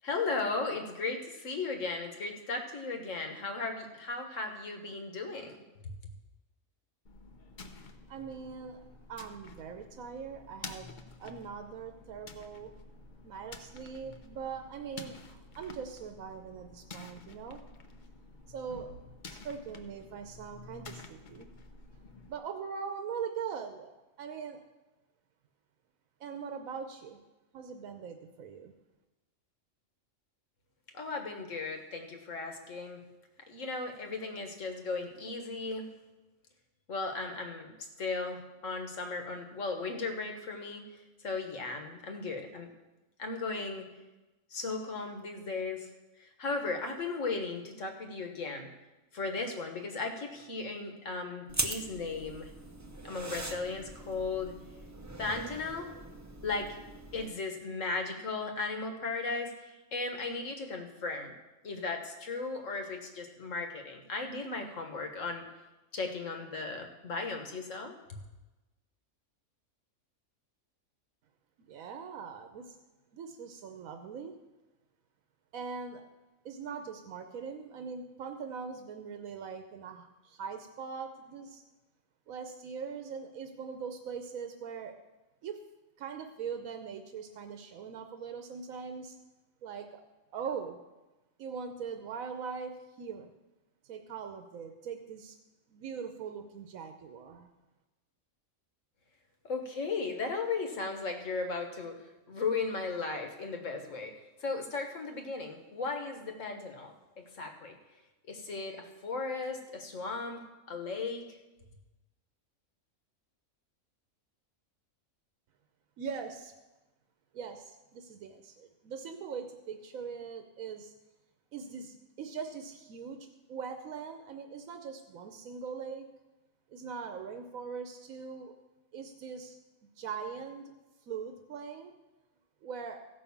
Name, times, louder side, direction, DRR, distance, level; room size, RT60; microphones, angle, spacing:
voice 1, 0.0-5.6 30.9-33.0 33.5-35.9 36.9-42.7 43.2-43.9 44.5-45.9 46.2-48.7 49.1-52.5 53.0-54.6 55.2-55.9 56.4-56.8 57.1-61.3 61.6-65.4 65.9-68.2 99.4-104.1 104.4-107.8 108.3-110.4 110.7-111.4, left 3 dB, 70° left, 5 dB, 1.7 m, -36 dB
sound 1, 7.1-22.4, left 3 dB, 40° left, 0.8 m, -50 dB
voice 2, 8.1-8.8 9.1-10.9 11.2-12.7 13.2-17.6 18.5-18.9 19.3-21.5 22.3-24.6 26.2-27.2 27.5-28.7 71.7-72.8 73.1-74.3 75.5-76.0 76.4-81.6 82.3-85.0 85.4-85.6 86.0-89.2 89.6-90.0 90.3-90.8 91.4-93.3 93.8-95.4 95.7-97.5 116.0-116.5 117.3-120.9 121.5-126.0 126.7-128.5 128.9-129.6 130.0-130.7 131.0-131.9 132.6-133.0, right 6 dB, 85° right, 6 dB, 1.2 m, -41 dB
Lighter Smoke, 51.5-57.3, right 2 dB, 20° right, 0.5 m, -40 dB
15.0 x 5.5 x 7.0 m, 1.1 s
omnidirectional pair, 1.4 m